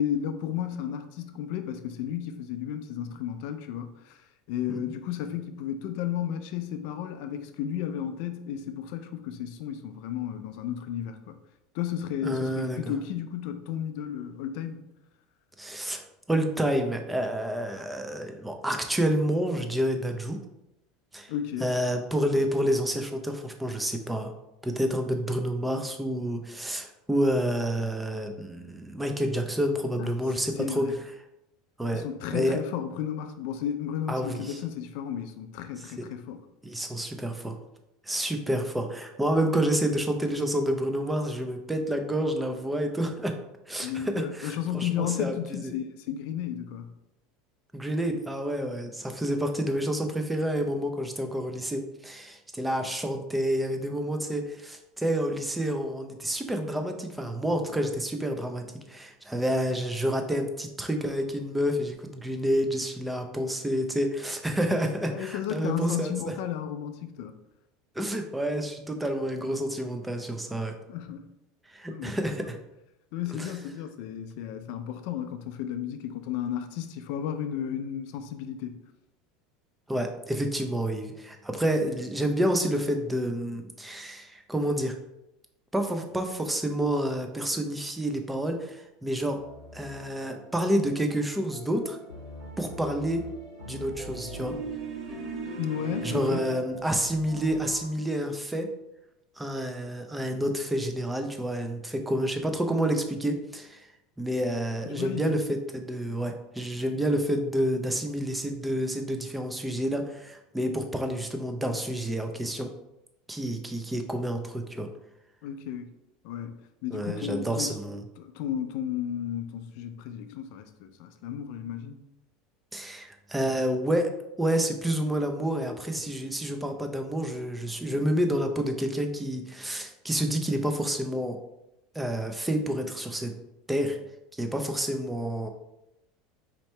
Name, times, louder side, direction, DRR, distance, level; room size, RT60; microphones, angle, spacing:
voice 1, 0.0-4.2 4.5-11.4 11.7-14.8 21.3-21.7 30.0-30.1 30.6-31.0 31.9-36.4 43.8-46.9 65.1-67.3 70.9-71.2 71.9-72.5 73.1-78.8 95.6-96.5 104.8-105.4 115.4-115.9 116.2-117.7 118.2-122.0, left 9 dB, 70° left, 8 dB, 0.4 m, -33 dB
voice 2, 12.2-12.9 15.6-16.0 16.3-20.4 21.1-21.3 21.6-24.3 24.6-30.8 31.8-32.0 32.3-32.6 34.1-34.6 36.0-36.1 36.6-37.5 38.1-43.3 43.7-45.7 47.7-66.3 67.9-70.7 71.7-72.6 73.3-73.5 79.9-84.9 85.7-89.4 89.7-92.0 92.6-93.2 93.7-94.6 96.0-98.7 99.4-103.9 104.2-112.7 113.3-114.9 116.9-118.0 122.7-124.1 124.4-131.4 131.9-133.3 133.7-134.0 134.3-135.5, equal, 10° right, 5 dB, 0.5 m, -29 dB
sound 1, 89.3-94.6, equal, 90° right, 1.4 m, -45 dB
sound 2, 94.0-97.9, right 3 dB, 45° right, 0.9 m, -37 dB
4.3 x 2.8 x 3.2 m, 0.90 s
supercardioid pair, 105°, 0 cm